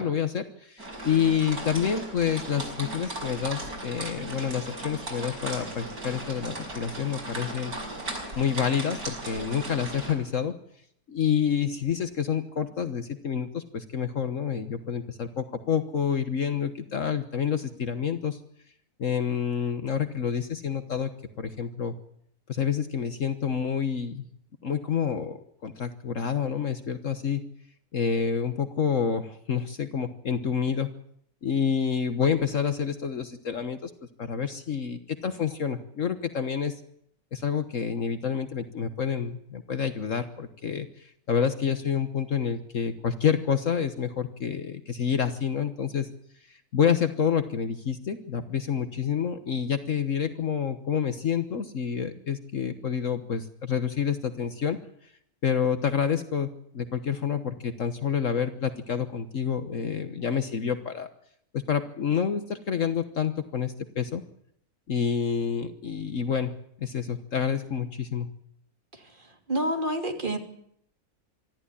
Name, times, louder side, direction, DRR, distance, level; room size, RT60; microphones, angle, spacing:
voice 1, 0.0-7.7 8.4-10.5 11.1-18.4 19.0-21.1 21.4-21.9 22.5-24.2 24.6-27.4 27.9-30.9 31.4-33.9 34.2-36.8 37.3-46.1 46.5-54.8 55.4-61.1 61.5-64.2 64.9-66.5 66.8-68.3, left 7 dB, 60° left, 9 dB, 1.5 m, -28 dB
Hail Interior Light A, 0.8-10.1, right 1 dB, 80° right, 6.0 m, -37 dB
voice 2, 68.9-70.4, right 1 dB, 35° right, 4 dB, 3.0 m, -29 dB
24.5 x 14.0 x 9.9 m, 0.70 s
omnidirectional pair, 1.6 m